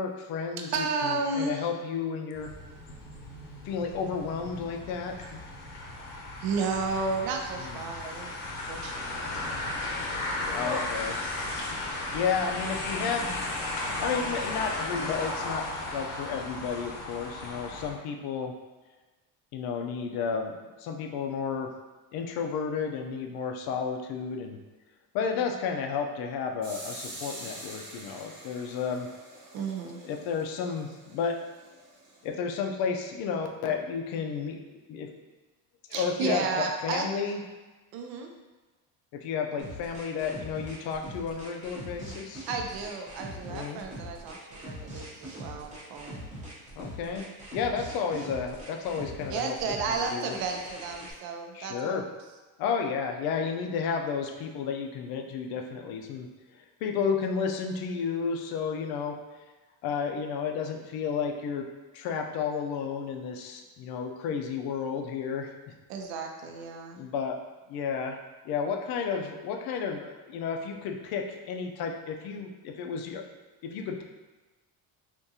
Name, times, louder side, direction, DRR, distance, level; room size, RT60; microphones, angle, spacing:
voice 1, 0.0-2.5 3.7-5.4 7.6-7.8 10.5-11.2 12.1-13.3 14.0-15.7 15.9-18.5 19.5-20.5 20.8-21.7 22.1-24.6 25.1-29.1 30.0-31.4 32.2-35.1 35.9-37.4 39.1-42.5 43.5-43.8 46.8-47.3 47.5-49.6 49.9-50.3 51.5-52.0 52.6-56.3 56.8-59.2 59.8-61.6 61.9-65.8 66.9-67.4 67.7-68.2 68.4-73.2 73.6-74.0, left 6 dB, 65° left, 4 dB, 0.5 m, -32 dB
voice 2, 0.7-1.7 5.8-9.5 29.5-30.0 35.9-37.1 37.9-38.3 42.5-46.3 49.3-52.0 65.9-67.0, right 4 dB, 65° right, 3 dB, 0.6 m, -33 dB
sound 1, 2.3-17.9, left 2 dB, 85° left, 0.9 m, -35 dB
sound 2, 26.6-32.3, right 1 dB, 80° right, 1.3 m, -46 dB
sound 3, 39.6-51.1, equal, 20° right, 0.7 m, -42 dB
3.6 x 2.5 x 2.7 m, 1.2 s
cardioid pair, 160°, 40 cm